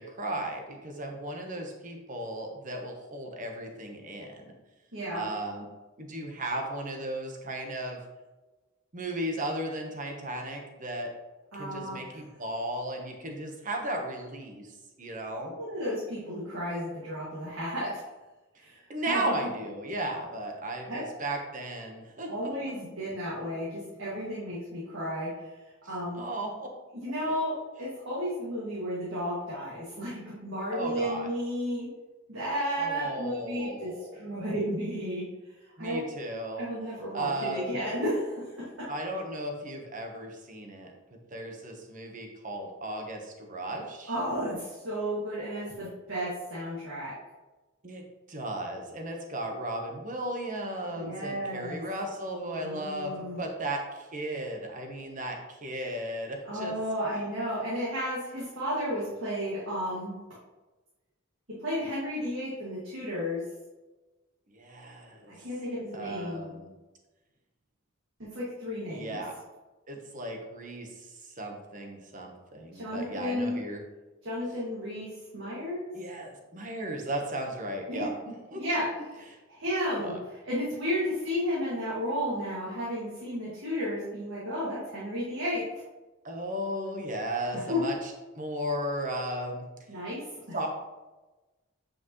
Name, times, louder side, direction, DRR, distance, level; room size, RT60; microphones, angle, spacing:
voice 1, 0.0-4.5 5.1-5.7 6.0-8.0 8.9-11.1 11.6-15.5 18.9-22.3 25.8-26.7 30.7-31.3 32.8-34.2 35.8-36.6 37.1-37.8 38.9-44.1 47.8-56.7 64.5-65.4 65.9-66.7 68.9-69.3 69.9-73.8 75.9-78.6 80.0-80.2 86.2-89.7 90.5-90.7, right 1 dB, 40° right, 2 dB, 1.1 m, -35 dB
voice 2, 4.9-5.3 11.5-12.0 15.4-18.0 18.6-19.3 20.9-21.0 22.3-25.3 25.9-26.2 27.0-31.9 32.3-35.3 35.8-36.0 36.6-38.9 44.1-47.1 50.9-51.8 52.6-53.4 56.5-60.2 61.6-63.4 65.3-66.5 68.2-69.2 72.7-73.6 74.2-75.9 77.9-78.1 78.5-78.9 79.5-80.2 80.5-85.6 87.7-87.8 89.9-90.2, equal, 80° right, -8 dB, 2.1 m, -33 dB
8.5 x 5.1 x 3.1 m, 1.1 s
head